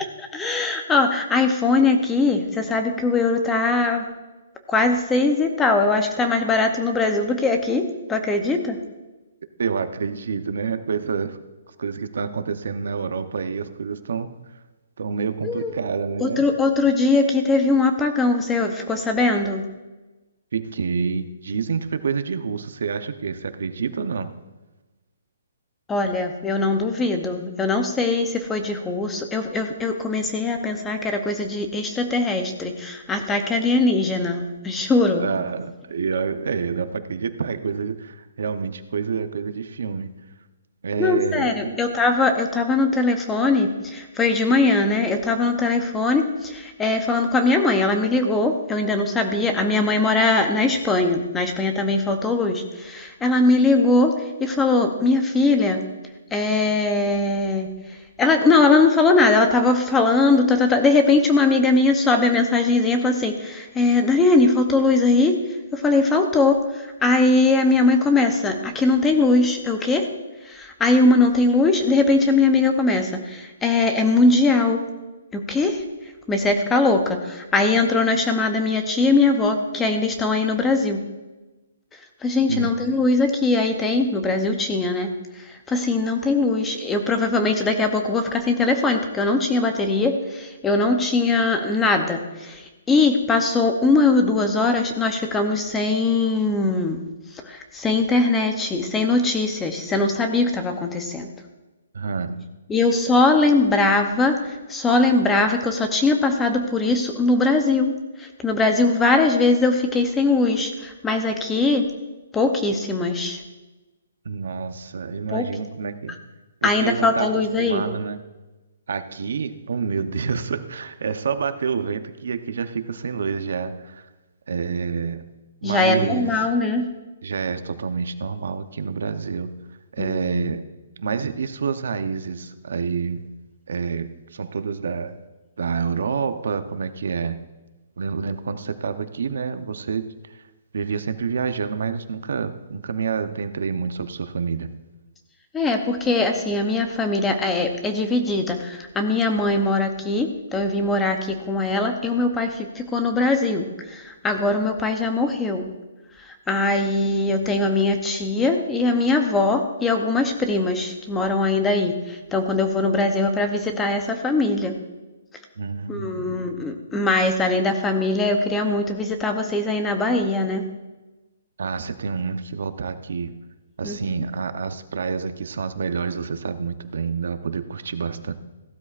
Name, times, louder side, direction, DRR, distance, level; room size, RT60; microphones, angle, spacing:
voice 1, 0.0-4.1 4.7-8.8 15.4-15.7 16.2-19.6 25.9-35.3 41.0-55.8 56.3-65.4 65.7-70.1 70.4-74.8 75.3-75.8 76.3-81.0 82.2-85.1 85.3-97.0 97.3-101.3 102.7-111.9 112.3-113.4 115.3-115.5 116.6-117.8 125.6-126.9 130.0-130.3 145.5-155.7 156.2-164.8 165.9-170.6 173.8-174.0, left 3 dB, 10° left, 5 dB, 0.6 m, -21 dB
voice 2, 9.6-11.4 11.8-14.3 15.0-16.5 20.5-24.3 35.2-40.1 40.8-41.8 82.5-82.9 101.9-102.5 114.2-116.2 116.6-117.3 117.6-118.2 118.9-124.1 124.5-125.3 125.6-126.3 127.2-129.5 129.9-130.6 131.0-133.2 133.7-135.2 135.6-137.4 138.0-140.4 140.7-144.7 165.6-166.4 171.6-173.3 173.8-178.3, right 5 dB, 65° right, 10 dB, 0.7 m, -27 dB
15.5 x 12.5 x 2.5 m, 1.1 s
hypercardioid pair, 175°, 0 cm